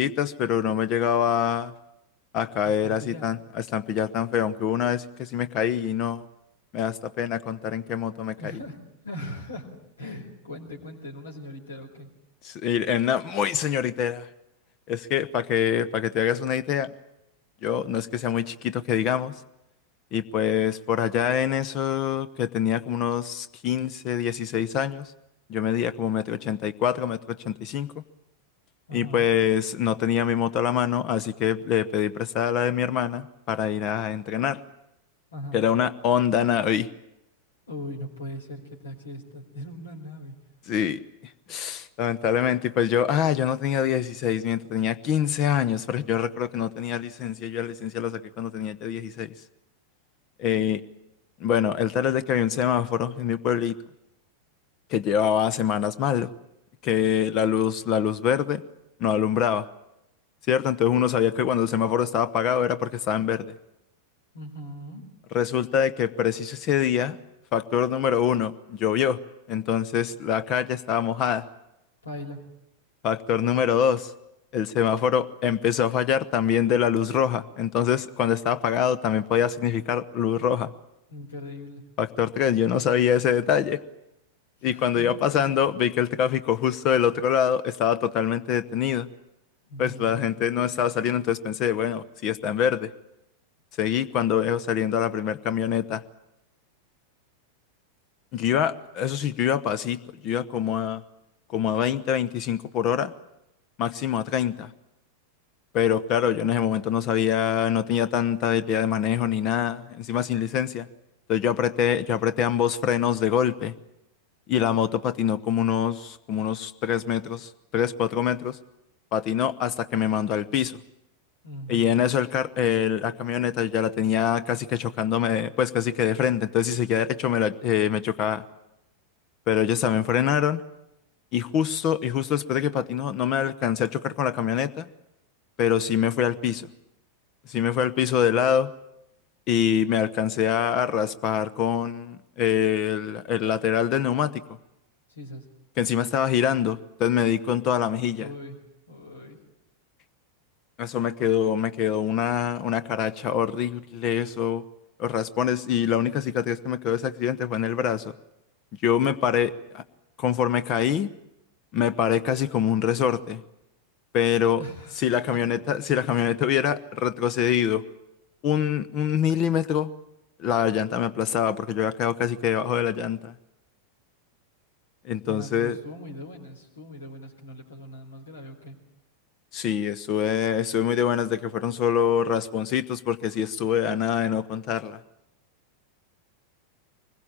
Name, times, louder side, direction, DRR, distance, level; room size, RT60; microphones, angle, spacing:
voice 1, 0.0-1.7 2.3-3.4 3.7-6.3 6.7-8.5 12.4-14.3 14.9-16.9 17.6-19.3 20.1-25.1 25.5-27.9 28.9-34.6 35.5-36.9 40.7-41.0 41.5-49.3 50.4-50.8 51.4-53.8 54.9-56.3 56.8-58.6 59.0-59.7 60.5-63.5 65.3-67.2 67.5-69.2 69.5-71.5 73.0-74.1 74.5-80.7 82.0-83.8 84.6-89.1 89.8-92.9 93.8-96.0 98.3-101.0 101.5-103.1 103.8-104.7 105.7-110.9 111.3-113.7 114.5-118.6 119.1-120.8 121.7-128.4 129.5-130.6 131.3-134.9 135.6-136.7 137.5-138.7 139.5-144.4 145.8-148.3 150.8-154.6 155.0-158.1 158.8-159.8 160.2-161.1 161.7-163.4 164.1-164.6 165.0-167.8 168.4-169.9 170.4-173.3 175.0-175.8 179.5-185.0, left 9 dB, 40° left, 16 dB, 0.9 m, -24 dB
voice 2, 2.6-3.3 8.4-8.8 9.0-9.7 10.0-12.1 28.9-29.3 35.3-35.6 37.7-40.4 64.3-65.1 72.0-72.4 81.1-81.8 84.6-85.6 89.6-90.3 121.4-122.1 145.1-145.5 148.2-148.6 148.9-149.4 164.6-165.0 165.3-165.6 166.2-166.3 175.3-178.8, left 1 dB, 70° left, 1 dB, 4.5 m, -39 dB
24.5 x 21.0 x 8.9 m, 0.88 s
figure-of-eight pair, 90°, 0 cm